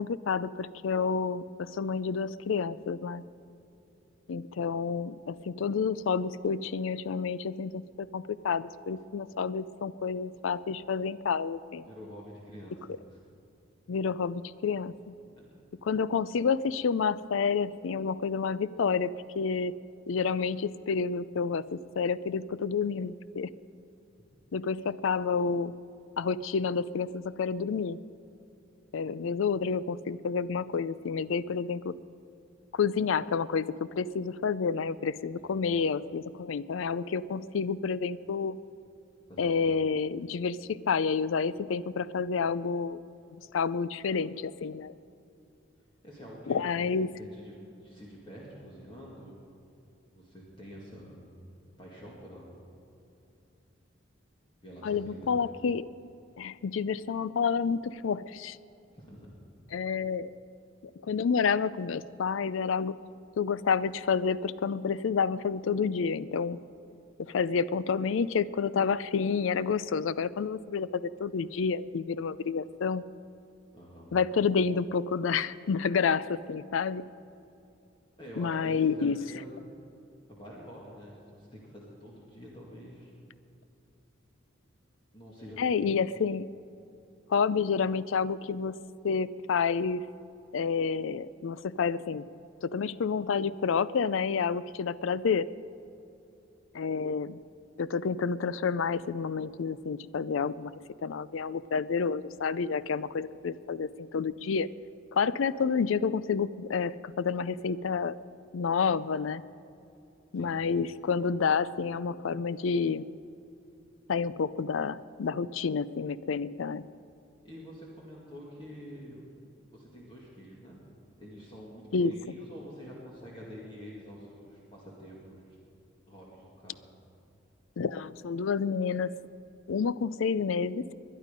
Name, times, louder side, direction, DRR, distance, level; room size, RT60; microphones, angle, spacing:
voice 1, 0.0-3.2 4.3-11.8 13.9-15.1 15.8-19.7 20.1-23.5 24.5-25.7 26.2-28.0 28.9-32.0 32.7-33.7 33.9-38.6 39.4-43.0 43.5-44.9 46.5-47.1 54.8-55.9 56.4-58.6 59.7-60.3 60.8-63.0 63.4-66.6 67.3-73.0 74.1-77.0 78.4-79.2 85.6-86.5 87.3-88.8 89.0-90.0 90.5-92.2 92.6-95.5 96.7-97.4 97.8-100.7 101.0-104.7 105.1-108.1 108.5-109.4 110.3-113.0 114.1-116.8 121.9-122.1 127.8-129.1 129.7-130.9, left 5 dB, 85° left, 17 dB, 0.4 m, -29 dB
voice 2, 11.8-12.8 13.1-13.2 15.3-15.5 35.4-35.6 39.3-39.5 46.0-46.7 47.2-49.4 50.1-51.3 51.8-52.6 54.6-55.4 58.9-59.3 73.7-74.2 78.2-79.5 80.3-83.1 85.1-86.0 110.3-110.6 117.4-119.2 119.7-120.8 121.2-125.6 126.1-126.8, equal, 25° left, -5 dB, 2.3 m, -47 dB
21.0 x 11.0 x 5.3 m, 2.8 s
head